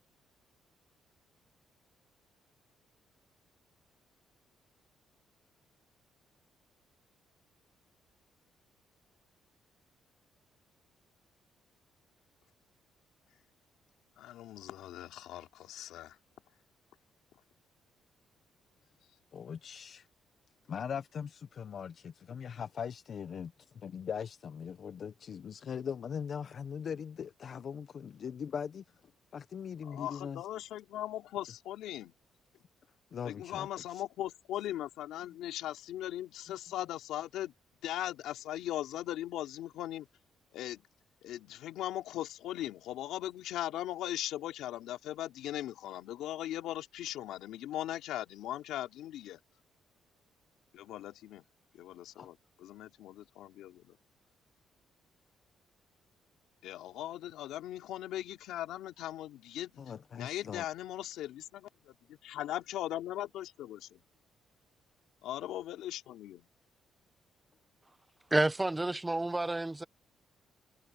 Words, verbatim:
حرومزاده خارکسته. بابا چی؟ من رفتم سوپرمارکت فکرم یه هفت هشت دقیقه داشتم یه خورده چیز بوز خریدم اومدم دیدم هنوز دارید دعوا میکنید جدی. بعدی وقتی میریم بیرون آخه داداش فکر کنم ما کسخلیم، فکر میکنم مثلا ما کسخلیم، مثلا نشستیم داریم سه ساعت از ساعت ده از ساعت یازده داریم بازی میکنیم، فکر کنم ما کسخلیم. خب آقا بگو کردم، آقا اشتباه کردم، دفعه بعد دیگه نمیکنم. بگو آقا یه بارش پیش اومده، میگه ما نکردیم، ما هم کردیم دیگه. بیا بالا تیمه، بیا بالا سواد. بذار مهدی مدت کنم بیا بالا. ای آقا آدم میکنه بگی کردم تمام دیگه، نه یه دهنه ما رو سرویس نکنه دیگه. طلب که آدم نباید داشته باشه. آره با ولش کن دیگه. عرفان داداش ما اون ور این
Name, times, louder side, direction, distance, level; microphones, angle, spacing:
voice 1, 14.2-16.2 29.8-32.1 33.2-37.5 37.8-40.1 40.5-40.8 41.2-49.4 50.7-51.4 51.7-54.0 56.6-59.7 60.2-61.7 62.2-64.0 65.2-66.5, left 13 dB, 90° left, 3.0 m, -39 dB
voice 2, 19.3-20.1 20.7-23.5 23.8-28.8 29.3-30.4 33.1-34.0 52.2-52.3 59.8-60.6, left 7 dB, 55° left, 0.9 m, -40 dB
voice 3, 68.3-69.8, right 2 dB, 15° right, 0.8 m, -29 dB
cardioid pair, 90°, 0 cm